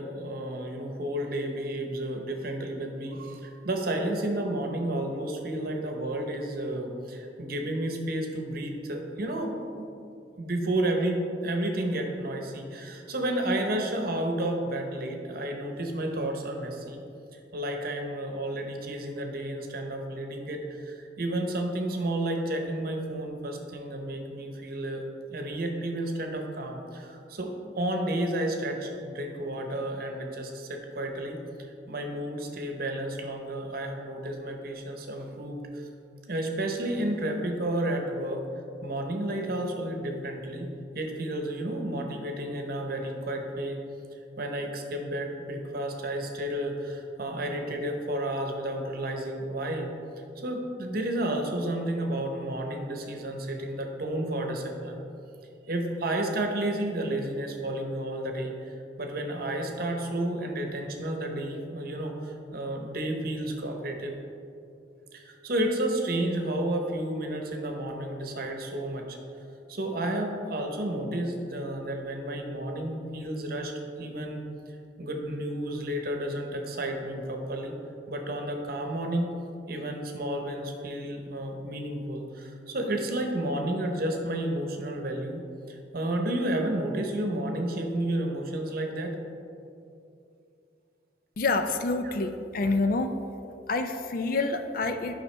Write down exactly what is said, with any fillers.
uh, you know, whole day behaves uh, differently with me. The silence in the morning almost feel like the world is uh, giving me space to breathe. You know, before every everything get noisy. So when I rush out of bed late, I notice my thoughts are messy, like I'm already chasing the day instead of leading it. Even something small like checking my phone first thing make me feel uh, reactive instead of calm. So on days I stretch, drink water, and just sit quietly, my mood stay balanced longer. I have noticed my patience improved, especially in traffic or at work. Morning light also hit differently. It feels, you know, motivating in a very quiet way. When I skip that breakfast, I still uh, irritated for hours without realizing why. So there is also something about morning decision setting the tone for discipline. If I start lazy, the laziness follow me all the day. But when I start slow and intentional, the day, you know, uh, day feels cooperative. So it's a strange how a few minutes in the morning decide so much. So I have also noticed uh, that when my morning feels rushed, even good news later doesn't excite me properly. But on the calm morning, even small wins feel uh, meaningful. So it's like morning adjust my emotional value. Uh, do you ever notice your morning shaping your emotions like that? Yeah, absolutely. And you know, I feel I it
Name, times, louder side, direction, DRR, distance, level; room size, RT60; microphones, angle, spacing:
voice 1, 0.0-9.9 10.4-17.0 17.3-25.0 25.3-35.9 36.3-38.4 38.8-40.7 40.9-43.8 44.4-49.9 50.4-55.0 55.7-58.7 59.0-64.1 65.1-69.2 69.7-73.7 74.0-74.4 75.0-77.7 78.1-79.3 79.7-85.4 85.7-89.2 92.0-92.2, right 1 dB, 55° right, 3 dB, 0.9 m, -31 dB
voice 2, 91.4-93.2 93.7-95.2, left 3 dB, 50° left, 7 dB, 0.5 m, -27 dB
10.0 x 5.6 x 3.3 m, 2.6 s
head